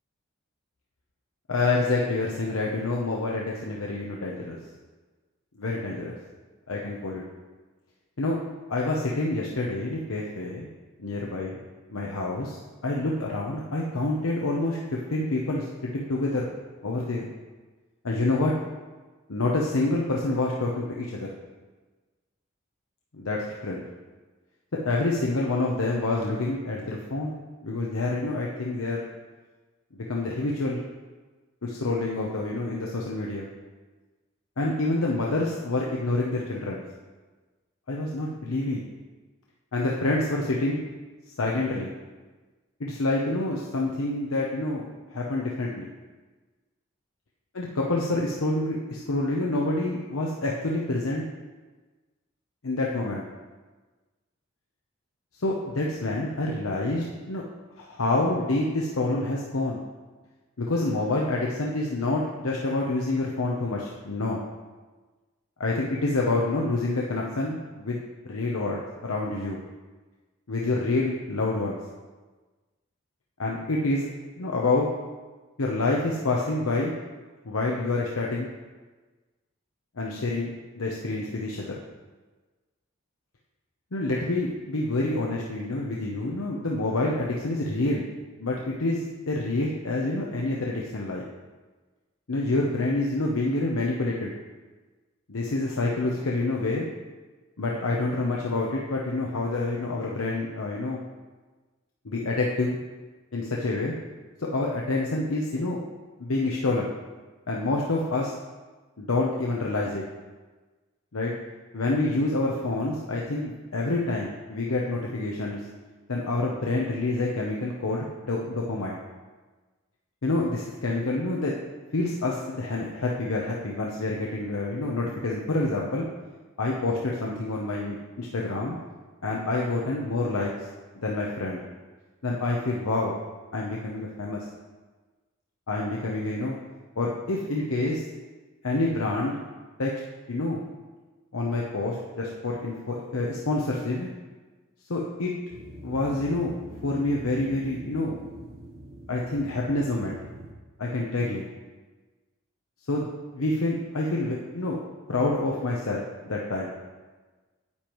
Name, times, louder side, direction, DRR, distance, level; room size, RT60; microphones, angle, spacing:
voice 1, 1.5-4.6 5.6-6.2 6.7-7.2 8.2-8.4 8.7-10.7 11.0-11.6 11.9-12.5 12.8-14.8 15.1-16.5 16.8-17.2 18.0-18.5 19.3-21.3 23.1-23.8 24.8-27.4 27.6-29.0 29.9-30.8 31.6-33.4 34.6-36.8 37.9-38.8 39.7-40.8 41.4-41.9 42.8-45.9 47.6-51.2 52.6-53.3 55.4-57.4 57.8-59.8 60.6-64.4 65.6-68.0 68.2-69.6 70.5-71.8 73.4-74.1 74.4-74.9 75.6-76.9 77.4-78.5 80.0-81.7 83.9-88.0 88.4-91.2 92.3-94.3 95.3-96.9 97.6-101.0 102.0-102.8 103.3-103.9 104.4-105.8 106.2-106.9 107.5-108.3 109.0-110.0 111.1-111.3 111.7-115.6 116.1-119.0 120.2-121.5 121.9-126.1 126.6-128.8 129.2-130.5 131.0-131.6 132.2-133.2 133.5-134.5 135.7-136.6 137.0-138.0 138.6-139.4 139.8-139.9 140.3-140.6 141.3-144.1 144.9-145.3 145.8-146.5 146.8-148.2 149.1-150.2 150.8-151.4 152.9-154.8 155.1-156.7, left 2 dB, 85° left, -2 dB, 0.8 m, -27 dB
sound 1, 145.5-150.5, equal, 65° right, 1.0 m, -44 dB
9.7 x 8.7 x 3.1 m, 1.3 s
head